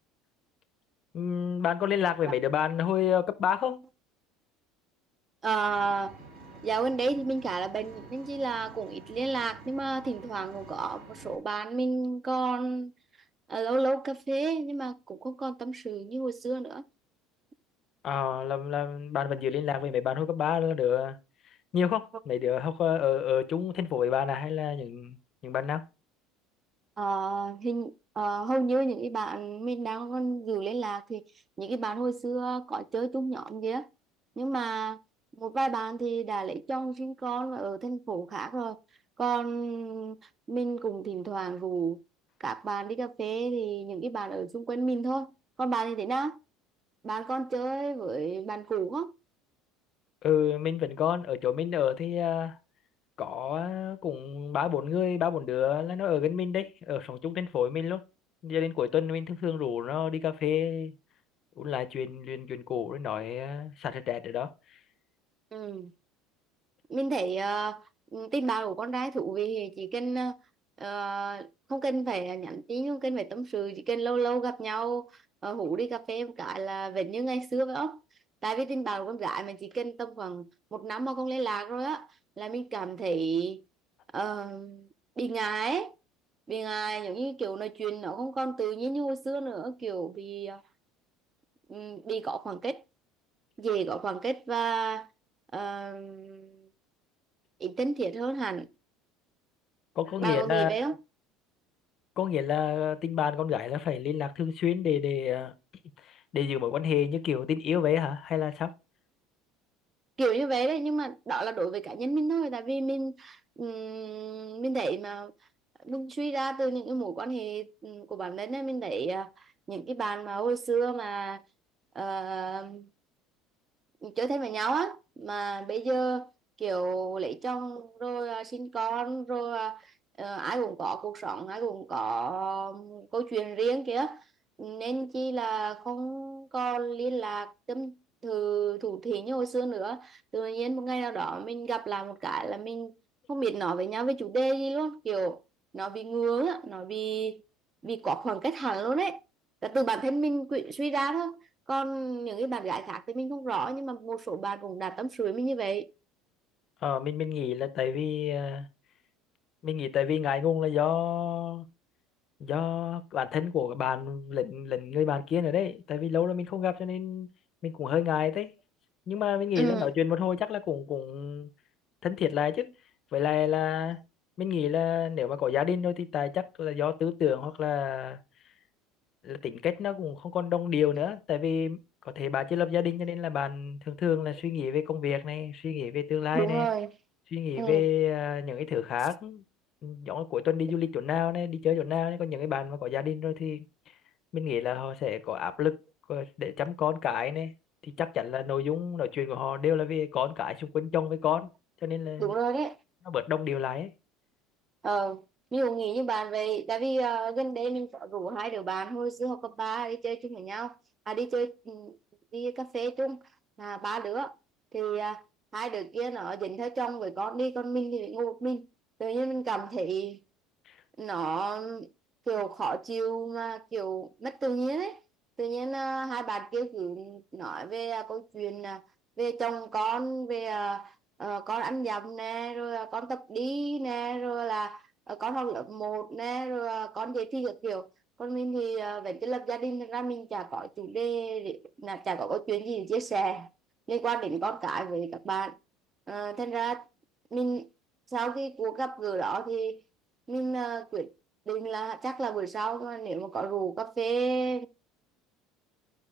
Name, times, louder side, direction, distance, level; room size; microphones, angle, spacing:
voice 1, 1.1-3.8 18.0-21.2 21.7-25.2 25.4-25.8 50.2-52.6 53.2-58.0 58.4-60.9 61.6-64.5 100.0-100.7 102.2-105.5 106.1-108.7 156.8-158.7 159.6-161.6 162.4-167.3 167.6-168.5 169.1-171.5 172.0-172.7 173.1-174.0 174.4-178.2 179.2-181.8 182.2-186.7 187.3-189.4 189.8-193.6 194.3-195.8 196.1-197.5 197.8-201.5 201.8-202.3 203.1-203.9, left 9 dB, 40° left, 0.5 m, -29 dB
voice 2, 5.4-6.2 6.6-12.9 13.5-16.8 27.0-31.2 31.6-33.9 34.4-35.0 35.4-38.8 39.2-40.2 40.5-42.0 42.4-45.3 45.6-46.4 47.0-49.1 65.5-65.9 66.9-67.8 68.1-70.4 70.8-75.1 75.4-78.0 78.4-82.1 82.4-83.6 84.1-84.9 85.2-85.9 86.5-90.6 91.7-92.8 93.6-95.1 95.5-96.7 97.6-98.7 100.2-101.0 110.2-115.3 115.8-121.4 122.0-122.9 124.0-126.3 126.6-129.9 130.2-134.2 134.6-138.0 138.2-142.9 143.3-145.4 145.7-147.4 147.8-149.2 149.6-151.4 151.7-155.9 169.6-169.9 186.3-186.9 187.6-187.8 202.2-202.8 204.8-205.2 205.5-210.7 211.1-212.0 212.3-213.2 213.6-214.3 214.7-215.2 215.5-218.6 219.0-220.2 221.0-221.9 222.3-225.0 225.4-228.8 229.2-230.9 231.2-237.9 238.2-243.5 243.9-245.6 246.1-246.8 247.3-247.7 248.1-249.8 250.3-251.1 251.5-254.7, right 4 dB, 25° right, 0.4 m, -32 dB
Vehicle, 5.7-11.4, right 3 dB, 55° right, 2.4 m, -49 dB
11.5 x 5.1 x 2.4 m
cardioid pair, 140°, 0 cm